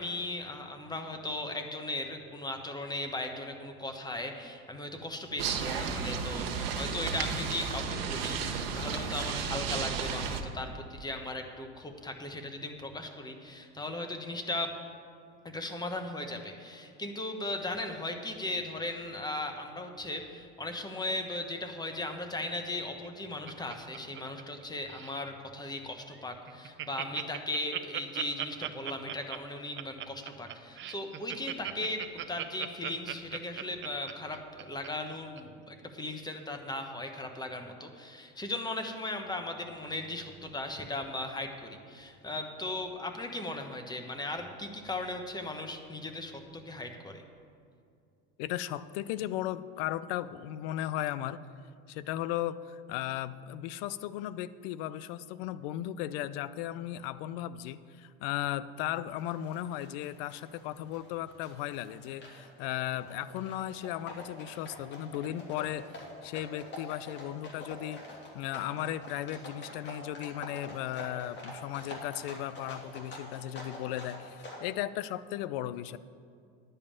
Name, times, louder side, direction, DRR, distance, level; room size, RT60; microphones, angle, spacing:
voice 1, 0.0-14.7 15.4-47.2, left 2 dB, 15° left, 5 dB, 1.3 m, -37 dB
sound 1, 5.4-10.4, right 6 dB, 90° right, 1.1 m, -33 dB
Laughter, 22.8-24.6 24.9-25.2 25.7-25.8 26.1-26.2 26.5-34.9 35.4-35.5, right 12 dB, 40° right, 0.7 m, -38 dB
voice 2, 48.4-51.4 51.9-68.0 68.3-76.0, left 12 dB, 75° left, 16 dB, 0.5 m, -36 dB
sound 2, 59.1-74.6, left 2 dB, 40° left, 2.8 m, -46 dB
10.5 x 5.6 x 8.7 m, 2.4 s
supercardioid pair, 95°, 29 cm